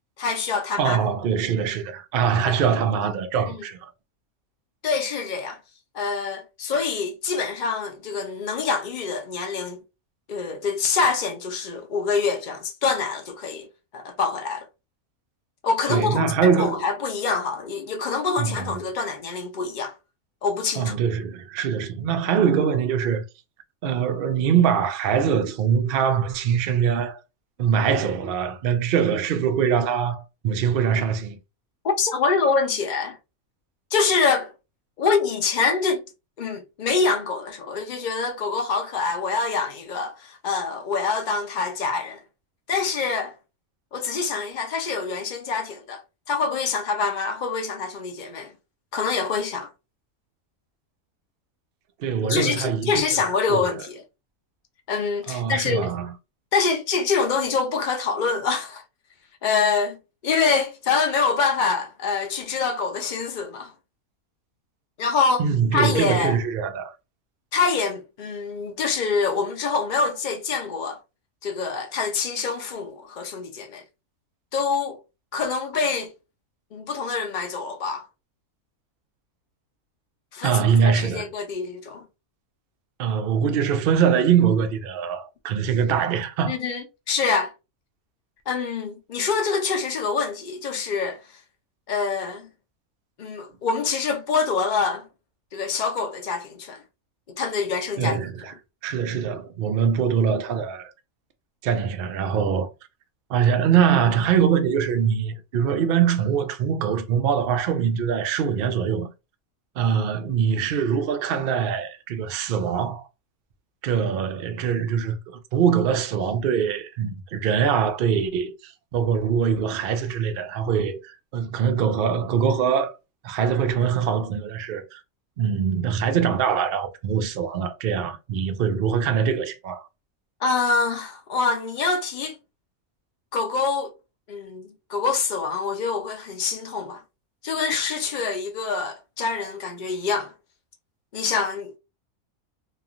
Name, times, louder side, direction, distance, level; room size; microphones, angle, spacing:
voice 1, 0.2-1.0 2.4-2.6 3.5-3.6 4.8-5.6 5.9-9.8 10.3-13.7 13.9-14.7 15.6-19.9 20.4-20.9 31.8-33.2 33.9-34.5 35.0-36.0 36.4-42.2 42.7-43.3 43.9-46.0 46.3-48.5 48.9-49.7 52.2-54.0 54.9-55.9 56.5-58.8 59.4-63.7 65.0-66.4 67.5-71.0 71.4-73.8 74.5-75.0 75.3-76.1 76.7-78.1 80.3-82.0 86.4-87.5 88.5-91.2 91.9-92.5 93.2-95.1 95.5-96.8 97.3-98.2 130.4-132.4 133.3-133.9 134.3-137.0 137.4-140.3 141.1-141.8, left 5 dB, 80° left, 0.4 m, -25 dB
voice 2, 0.8-3.9 15.9-16.8 18.4-18.8 20.8-23.2 23.8-27.2 27.6-31.4 52.0-53.0 53.5-53.7 55.3-56.1 65.4-66.9 80.4-81.3 83.0-86.6 98.0-98.4 98.8-100.9 101.6-102.7 103.3-109.1 109.8-113.1 113.8-123.0 123.2-125.0 125.4-129.9, right 7 dB, 80° right, 0.4 m, -23 dB
3.0 x 2.3 x 2.4 m
omnidirectional pair, 1.5 m